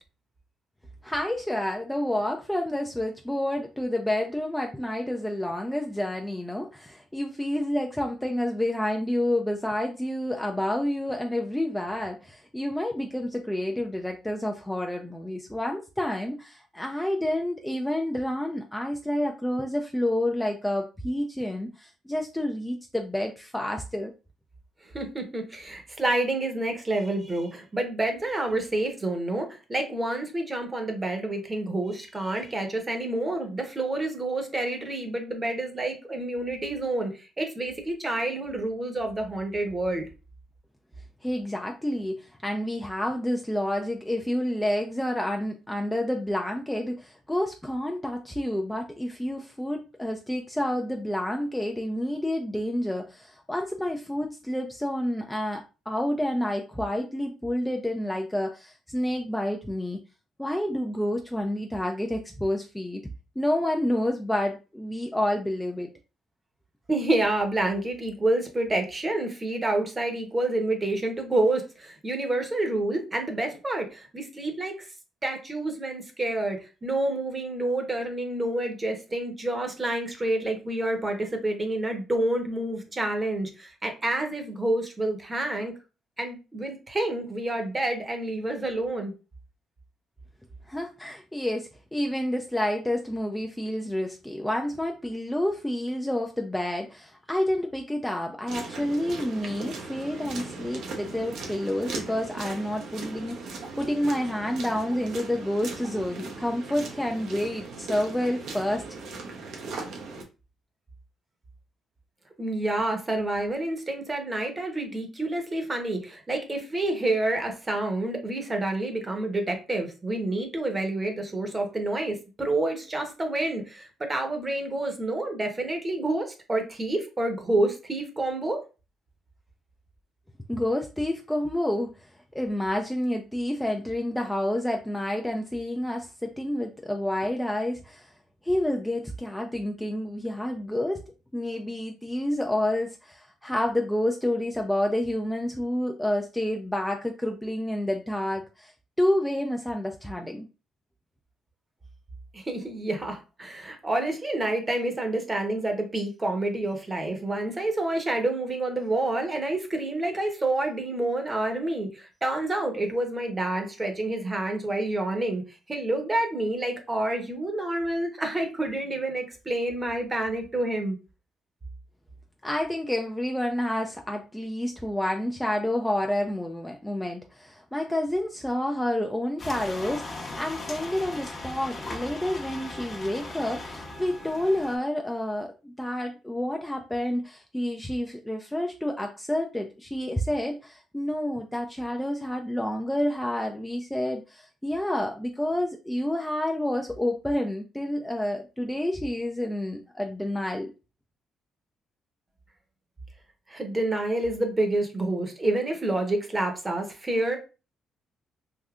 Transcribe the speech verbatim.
Hi Shar, the walk from the switchboard to the bedroom at night is the longest journey, you know. You feel like something is behind you, besides you, above you, and everywhere. You might become the creative directors of horror movies. Once time, I didn't even run. I slid across the floor like a pigeon just to reach the bed faster. Sliding is next level, bro. But beds are our safe zone, no? Like once we jump on the bed, we think ghost can't catch us anymore. The floor is ghost territory, but the bed is like immunity zone. It's basically childhood rules of the haunted world. Exactly, and we have this logic if your legs are un- under the blanket, ghost can't touch you. But if your foot uh, sticks out the blanket, immediate danger. Once my foot slips on uh, out and I quietly pulled it in like a snake bite me. Why do ghosts only target exposed feet? No one knows, but we all believe it. Yeah, blanket equals protection, feet outside equals invitation to ghosts. Universal rule. And the best part, we sleep like statues when scared. No moving, no turning, no adjusting, just lying straight like we are participating in a don't move challenge. And as if ghost will thank and will think we are dead and leave us alone. Yes, even the slightest movie feels risky. Once my pillow feels off the bed, I didn't pick it up. I actually made fade and sleep without pillows because I am not putting putting my hand down into the ghost zone. Comfort can wait. Survival first. Yeah, survival instincts at night are ridiculously funny. Like, if we hear a sound, we suddenly become detectives. We need to evaluate the source of the noise. Bro, it's just the wind. But our brain goes, no, definitely ghost or thief or ghost thief combo. Ghost thief combo. Imagine a thief entering the house at night and seeing us sitting with uh, wide eyes. He will get scared thinking we are ghosts. Maybe thieves always have the ghost stories about the humans who uh, stayed back crippling in the dark. Two way misunderstanding. Yeah. Honestly, nighttime misunderstandings are the peak comedy of life. Once I saw a shadow moving on the wall and I screamed like I saw a demon army. Turns out it was my dad stretching his hands while yawning. He looked at me like, are you normal? I couldn't even explain my panic to him. I think everyone has at least one shadow horror movement. moment. My cousin saw her own shadows and fainted on the spot. Later, when she wake up, we told her uh, that what happened. He, she refused to accept it. She said, "No, that shadows had longer hair." We said, "Yeah, because your hair was open till uh, today." She is in a denial. Denial is the biggest ghost. Even if logic slaps us, fear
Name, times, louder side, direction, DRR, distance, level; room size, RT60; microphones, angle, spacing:
voice 1, 1.0-24.1 41.2-60.0 60.4-63.0 63.4-65.9 90.7-108.8 130.5-138.1 138.4-141.0 141.3-150.5 172.4-200.7, left 1 dB, 5° left, 2 dB, 0.4 m, -29 dB
voice 2, 24.9-40.1 66.9-74.7 75.2-85.7 86.2-89.1 112.4-128.6 152.3-165.4 165.7-171.0 203.5-207.4, right 2 dB, 25° right, 4 dB, 0.8 m, -28 dB
sound 1, 98.5-110.2, right 3 dB, 75° right, 0.8 m, -38 dB
sound 2, 179.4-184.8, left 2 dB, 35° left, 0.8 m, -38 dB
3.4 x 2.6 x 2.3 m, 0.31 s
cardioid pair, 90°, 0 cm